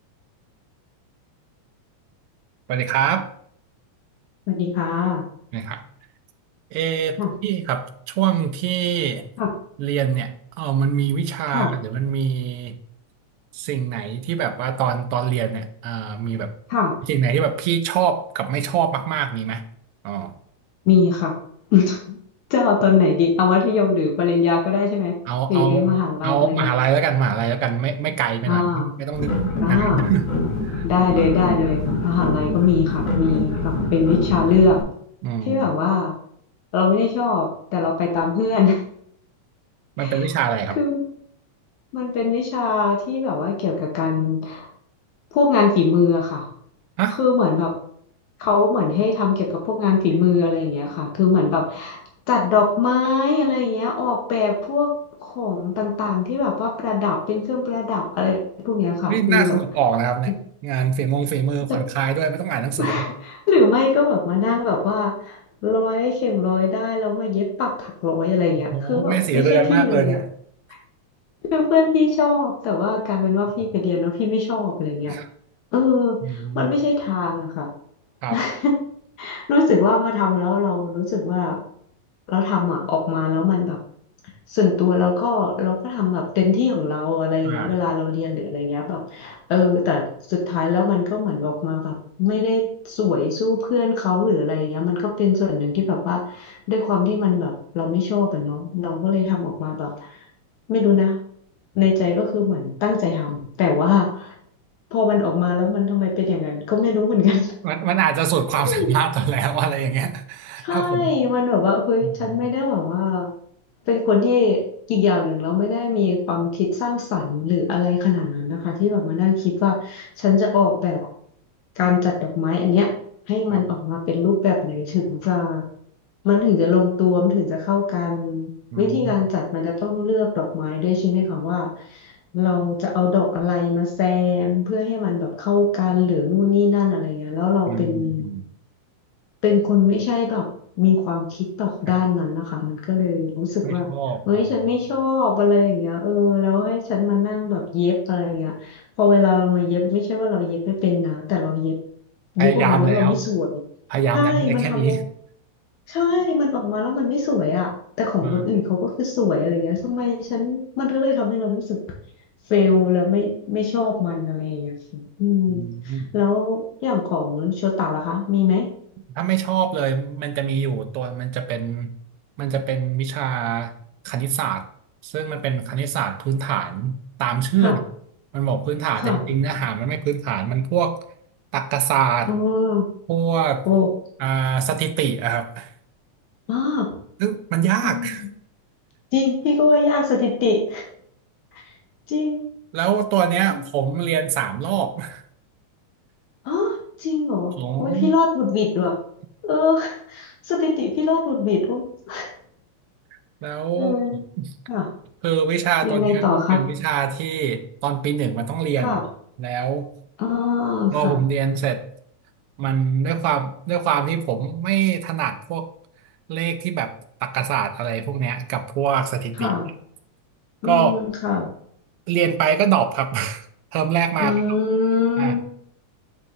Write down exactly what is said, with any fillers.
สวัสดีครับสวัสดีค่ะนะครับเออพี่ค่ะครับช่วงที่ค่ะเรียนเนี่ยเออมันมีวิชาหรือค่ะมันมีสิ่งไหนที่แบบว่าตอนตอนเรียนเนี่ยเอ่อมีแบบค่ะสิ่งไหนที่แบบพี่ชอบกับไม่ชอบมากๆมีไหมอ๋อมีค่ะจะเอาตอนไหนดีเอามัธยมหรือปริญญาก็ได้ใช่ไหมเอาเอาหรือมหาลัเอายอะไรเงี้ยมหาลัยแล้วกันมหาลัยแล้วกันไม่ไม่ไกลไปหอ่น่อยไม่าต้องนึกนึกอ่นาน าได้เลยได้เลยมหาลัยก็มีค่ะมีแบบเป็นวิชาเลือกอืมที่แบบว่าเราไม่ได้ชอบแต่เราไปตามเพื่อน มันเป็นวิชาอะไรครับคือมันเป็นวิชาที่แบบว่าเกี่ยวกับการพวกงานฝีมืออะค่ะฮะคือเหมือนแบบเขาเหมือนให้ทำเกี่ยวกับพวกงานฝีมืออะไรอย่างเงี้ยค่ะคือเหมือนแบบจัดดอกไม้อะไรอย่างเงี้ยออกแบบพวกของต่างๆที่แบบว่าประดับเป็นเครื่องประดับอะไรพวกเนี้ยค่ะนี่คือแบบ น่าสนุกออกนะครับเนี่ยงานฝีมงฝีมือผ่อนคลายด้วยไม่ต้องอ่านหนังสือ หรือไม่ก็แบบมานั่งแบบว่าร้อยเข็มร้อยได้แล้วมาเย็บปักถักร้อยอะไรเงี้ยโอ้คือแบบไม่เสียไม่ใช่เรือนพี่เลย มากเลยเนี่ย คือเพื่อนพี่ชอบแต่ว่ากลายเป็นว่าพี่ไปเรียนแล้วพี่ไม่ชอบอะไรเงี้ยเอออืมันไม่ใช่มทางอะค่ะ ครับ รู้สึกว่ามาทำแล้วเรารู้สึกว่าเราทำอะออกมาแล้วมันแบบส่วนตัวเราก็เราก็ทำแบบเต็มที่ของเราอะไรเงี้ยเวลาอ่าเราเรียนหรืออะไรเงี้ยแบบเออแต่สุดท้ายแล้วมันก็เหมือนออกมาแบบไม่ได้สวยสู้เพื่อนเขาหรืออะไรเงี้ยมันก็เป็นส่วนหนึ่งที่แบบว่าด้วยความที่มันแบบเราไม่ชอบอะเนาะเราก็เลยทำออกมาแบบไม่รู้นะ ในใจก็คือเหมือนตั้งใจทำแต่ว่าพอมันออกมาแล้วมันทำไมเป็นอย่างนั้นก็ไม่รู้เหมือนกัน มันมันอาจจะสุดความสามารถตอนแล้วอะไรอย่างเงี้ยใช่ถ้าผมมันแบบว่าเฮ้ยฉันไม่ได้แบบว่าเป็นคนที่อีกอย่างหนึ่งแล้วไม่ได้มีความคิดสร้างสรรค์หรืออะไรขนาดนั้นนะคะที่แบบมานั่งคิดว่าฉันจะออกแบบการจัดดอกไม้อันเนี้ยให้มันออกมาเป็นรูปแบบไหนถึงจะมันถึงจะลงตัวมันถึงจะเข้ากันอืวิธีการมจัดมันจะต้องเลือกดอกไม้ด้วยใช่ไหมคะว่าเราจะเอาดอกอะไรมาแซมเพื่อให้มันแบบเข้ากันหรือนู่นนี่นั่นอะไรเงี้ยแล้วเราอืเป็น มเป็นคนไม่ใช่แบบมีความคิดแบบด้านนั้นนะคะมันก็เลยรู้สึกว่าไม่ชอบเฮ้ยฉันไม่ชอบอะไรอย่างเงี้ยเออแล้วให้ฉันมานั่งแบบเย็บอะไรอย่างเงี้ยพอเวลาเรามาเย็บไม่ใช่ว่าเราเย็บไม่เป็นนะแต่เราเย็บพยาเย็บออกมาแล้วเรายามแล้วไม่สวยพยายามใช่แล้วได้แค่นี้มันทำ ใช่มันออกมาแล้วมันไม่สวยอะแต่ของคนอื่นเขาก็คือสวยอะไรเงี้ยทำไมฉันมันก็เลยทำให้เรารู้สึกเฟลแล้วไม่ไม่ชอบมันอะไรอย่างเงี้ยค่ะอืมอืมแล้วอย่างของโชตะล่ะคะมีไหมถ้าไม่ชอบเลยมันจะมีอยู่ตัวมันจะเป็นมันจะเป็นวิชาคณิตศาสตร์ซึ่งมันเป็นคณิตศาสตร์พื้นฐานตามชื่อค่ะเนี่ยมันบอกพื้นฐานแต่จริงๆค่ะเนื้อหามันไม่พื้นฐานมันพวกตรรกศาสตร์อ๋อพวกโอ้อ่าสถิติอะครับอ่าซึ่งมันยาก จริงพี่ก็ว่ายากสถิติจริงแล้วตัวเนี้ยผมเรียนสามรอบ อ๋อจริงเหรอ ของโอ้ยพี่รอดหวุดหวิดว่ะเออสถิติพี่รอดหวุดหวิดโอ้แล้วเออค่ะคือวิชาตัวยังไงเนี้ยต่อคะเป็นวิชาที่ตอนปีหนึ่งมันต้องเรียนค่ะแล้วอ่าพอค่ะผมเรียนเสร็จมันด้วยความด้วยความที่ผมไม่ถนัดพวกเลขที่แบบตรรกศาสตร์อะไรพวกเนี้ยกับพวกสถิติค่ะอืก็มค่ะเรียนไปก็ดรอปครับเทอมแรกมาอืก็ดรอปอ่ะม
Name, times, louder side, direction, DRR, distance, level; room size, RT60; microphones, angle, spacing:
voice 1, 2.7-3.3 5.5-5.8 6.7-9.3 9.8-12.8 13.5-16.5 17.1-19.6 20.0-20.3 25.3-25.9 26.2-30.3 30.7-30.9 35.2-35.7 40.0-40.8 47.0-47.2 59.1-60.4 60.6-63.1 68.7-70.3 75.1-75.3 76.2-76.7 78.2-78.4 87.4-87.8 107.6-111.2 112.0-112.4 123.5-123.6 128.7-129.1 137.7-138.5 143.6-144.4 152.4-153.2 153.9-155.0 158.2-158.5 165.5-166.1 169.2-171.9 172.4-173.7 174.0-174.7 175.0-177.8 178.3-181.0 181.5-182.3 183.1-183.6 184.2-185.7 187.2-188.2 192.7-195.2 197.6-198.1 203.4-204.0 204.4-204.5 205.2-209.0 209.4-209.9 210.9-211.9 212.6-215.7 216.3-216.9 217.2-219.5 220.6-220.9 222.1-223.4 223.7-224.3 225.2-225.4, right 9 dB, 85° right, 8 dB, 1.2 m, -23 dB
voice 2, 4.5-5.2 7.2-7.3 9.4-9.5 11.5-11.7 16.7-16.9 20.9-21.3 21.7-22.2 22.5-25.2 25.5-26.7 28.5-28.9 29.6-30.1 30.8-34.8 35.4-36.1 36.7-38.8 40.0-40.1 40.8-41.0 41.9-44.7 45.3-46.5 47.1-47.7 48.4-52.0 52.3-54.9 55.2-59.6 61.7-61.8 62.8-70.2 71.5-75.2 75.7-77.7 78.3-78.7 79.2-81.6 82.3-83.8 84.5-99.9 100.7-101.2 101.8-104.3 104.9-107.5 108.7-108.9 110.6-113.3 113.9-114.6 114.9-121.1 121.8-122.9 123.3-125.6 126.2-128.5 128.8-138.3 139.4-140.5 140.8-143.9 144.3-151.7 152.4-153.6 154.1-155.0 155.9-161.8 162.5-168.7 177.6-177.8 179.0-179.2 182.3-182.9 183.7-183.9 186.5-186.9 187.8-188.1 189.1-190.8 192.1-192.4 193.5-193.6 196.5-198.9 199.4-201.8 202.1-202.3 203.8-204.2 204.7-204.9 205.8-206.6 208.8-209.0 210.2-211.2 219.4-219.7 220.6-221.5 224.2-225.4, left 5 dB, 85° left, 0 dB, 2.5 m, -21 dB
sound 1, 29.1-34.8, left 2 dB, 65° left, 2.6 m, -24 dB
7.6 x 7.3 x 2.7 m, 0.64 s
omnidirectional pair, 3.3 m